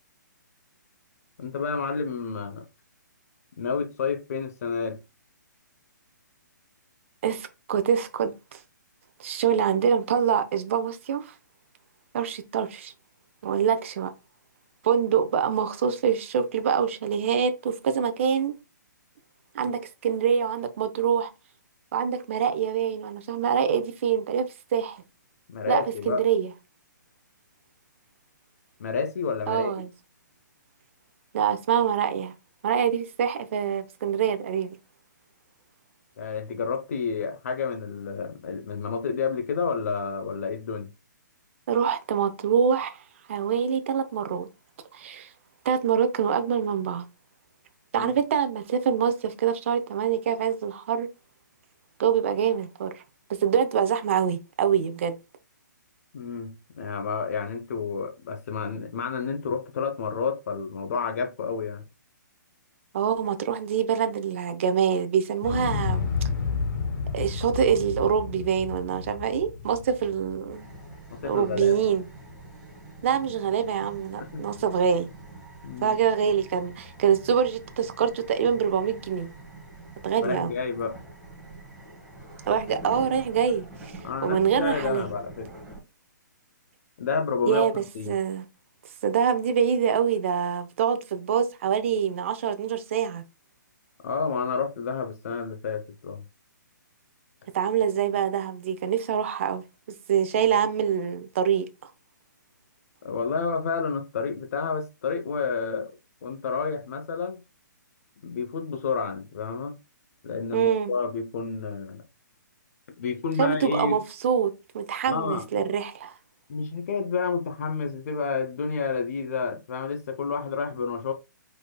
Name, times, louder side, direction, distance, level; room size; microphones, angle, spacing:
voice 1, 1.4-2.6 3.6-5.0 19.6-19.8 25.5-26.2 28.8-29.7 36.2-40.9 47.9-48.1 56.1-61.8 71.1-71.8 74.2-74.4 75.6-76.0 80.2-81.0 84.0-85.5 87.0-87.7 87.9-88.2 94.0-96.2 103.0-105.9 106.2-107.4 108.2-109.8 110.2-112.0 113.0-114.0 115.1-115.7 116.5-121.1, left 5 dB, 50° left, 0.7 m, -30 dB
voice 2, 7.2-8.6 9.2-11.3 12.1-12.9 13.4-14.1 14.8-18.5 19.5-21.3 21.9-25.0 25.7-26.5 29.5-29.9 31.3-32.3 32.6-34.8 41.7-43.0 43.3-44.5 44.9-45.3 45.6-47.0 47.9-51.1 52.0-53.0 53.3-55.2 62.9-66.1 67.1-70.7 71.2-72.1 73.0-75.1 75.8-79.3 80.0-80.5 82.5-83.7 84.2-85.1 87.5-88.5 89.0-93.2 97.5-99.6 100.1-101.7 110.5-110.9 113.4-116.1, right 7 dB, 40° right, 0.7 m, -25 dB
Explosion, 65.4-71.5 71.8-71.9, left 5 dB, 70° left, 1.2 m, -31 dB
sound 1, 70.5-85.8, right 1 dB, 5° right, 1.6 m, -45 dB
5.1 x 4.1 x 2.2 m
hypercardioid pair, 160°, 10 cm